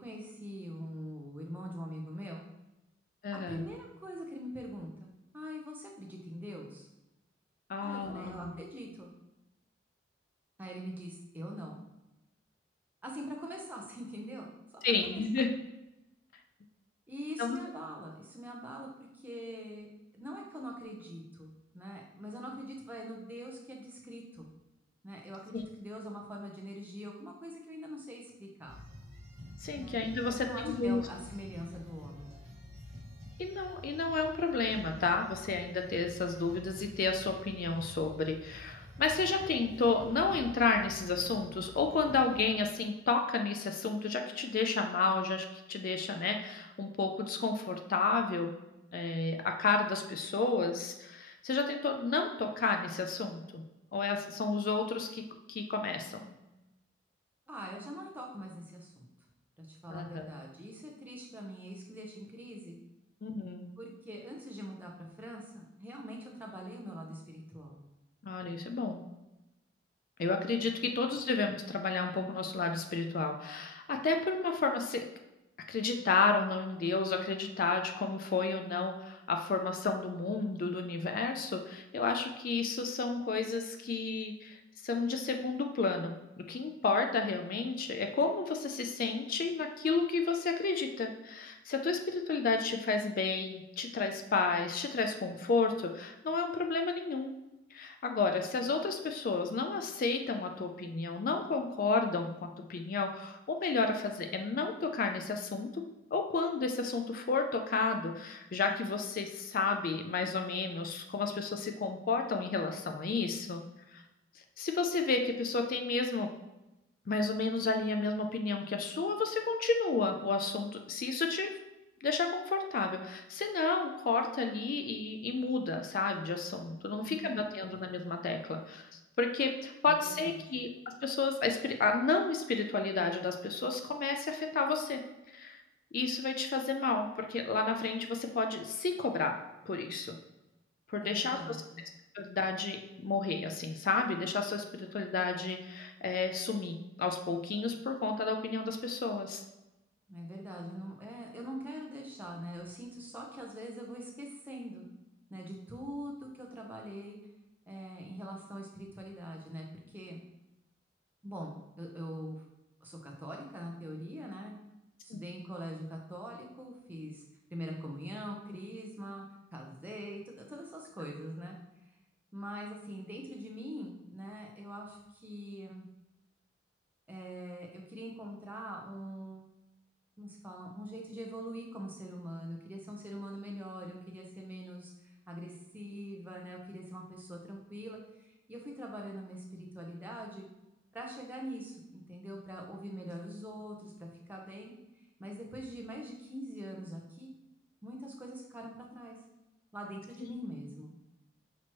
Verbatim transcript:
Conheci o o irmão de um amigo meu, a Aham. primeira coisa que ele me pergunta: "Ai, você acredita em Deus?" Aí eu falei: "Eu Ah. acredito". Aí ele me diz: "Eu não". Assim, pra começar, você entendeu? Só pra Sim. começar. E isso me Então abala, isso me abala, porque não é que eu não acredito, né, mas eu não acredito, vai, no Deus que é descrito, né. Eu Sim. acredito que Deus é uma forma de energia, alguma coisa que eu ainda não sei explicar, Sim, que né. ainda Mas você eu não acho tem que é o a dúvidas. semelhança do homem. E não e não é um problema, tá, você ainda ter essas dúvidas e ter a sua opinião sobre. Mas você já tentou não entrar nesses assuntos? Ou quando alguém, assim, toca nesse assunto, já que te deixa mal, já que te deixa, né, um pouco desconfortável, eh, a cara das pessoas, você já tentou não tocar nesse assunto? Ou é são os outros que que começam? Ah, eu já não toco mais nesse assunto, pra te falar a Aham. verdade. Isso é triste pra mim, é isso que deixa em crise, Uhum. porque antes de mudar pra França, realmente eu trabalhei o meu lado espiritual. Olha, isso é bom. Eu acredito que todos devemos trabalhar um pouco o nosso lado espiritual. Até por uma forma se acreditar ou não em Deus, acreditar de como foi ou não a formação do mundo, do universo, eu acho que isso são coisas que são de segundo plano. O que importa realmente é como você se sente naquilo que você acredita. Se a tua espiritualidade te faz bem, te traz paz, te traz conforto, não é um problema nenhum. Agora, se as outras pessoas não aceitam a tua opinião, não concordam com a tua opinião, o melhor a fazer é não tocar nesse assunto, ou quando esse assunto for tocado, já que você sabe mais ou menos como as pessoas se comportam em relação a isso, se você vê que a pessoa tem mesmo mais ou menos ali a mesma opinião que a sua, você continua o assunto, se isso te deixar confortável. Se não, corta ali e e muda, sabe, de assunto, não fica batendo na mesma tecla. Porque É pode ser verdade. que as pessoas a espiri a não espiritualidade das pessoas comece a afetar você. E isso vai te fazer mal, porque lá na frente você pode se cobrar por isso, por É deixar a sua verdade. espiritualidade morrer, assim, sabe, deixar a sua espiritualidade, eh, sumir aos pouquinhos por conta da opinião das pessoas. É verdade, eu não é, eu não quero deixar, né, eu sinto só que às vezes eu vou esquecendo, né, de tudo que eu trabalhei, eh, em relação à espiritualidade, né, porque, bom, eu eu sou católica na teoria, né, Sim. estudei em colégio católico, fiz primeira comunhão, crisma, casei, toda todas essas coisas, né. Mas assim, dentro de mim, né, eu acho que, eh, eu queria encontrar um, como se fala? Um jeito de evoluir como ser humano, eu queria ser um ser humano melhor, eu queria ser menos agressiva, né, eu queria ser uma pessoa tranquila, e eu fui trabalhando a minha espiritualidade pra chegar nisso, entendeu? Pra ouvir melhor os outros, pra ficar bem, mas depois de mais de quinze anos aqui, muitas coisas ficaram pra trás, lá dentro de mim Sim. mesmo.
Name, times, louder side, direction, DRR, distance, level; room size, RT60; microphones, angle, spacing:
voice 1, 0.0-2.5 3.3-5.1 5.3-6.9 7.8-9.1 10.6-11.8 13.0-14.5 15.0-15.2 17.1-24.5 25.0-28.8 29.7-30.0 30.2-32.4 57.5-59.1 59.6-62.8 63.8-67.8 126.9-127.4 129.8-130.4 141.0-141.8 150.1-154.9 155.3-157.2 157.7-160.2 161.2-162.4 162.8-164.5 165.0-167.2 167.5-169.2 169.5-171.6 172.3-175.9 177.1-179.4 180.2-190.5 190.9-194.7 195.2-197.3 197.8-199.2 199.7-201.0, equal, 10° right, -1 dB, 0.7 m, -44 dB
voice 2, 3.2-3.6 7.7-8.5 14.8-15.5 17.4-17.6 25.5-25.6 29.6-31.0 33.4-48.5 48.9-53.6 53.9-55.2 55.5-56.3 59.9-60.3 63.2-63.7 68.2-69.0 70.2-75.0 75.7-86.2 86.5-97.3 97.7-105.8 106.1-113.6 113.9-114.0 114.6-116.3 117.1-121.5 122.0-135.0 135.3-135.6 135.9-139.3 139.7-140.1 140.9-141.6 142.1-149.4 165.1-165.2 200.2-200.3, left 4 dB, 50° left, 5 dB, 0.4 m, -32 dB
sound 1, 28.7-42.5, left 1 dB, 40° right, 1.0 m, -49 dB
5.9 x 3.0 x 2.9 m, 0.94 s
head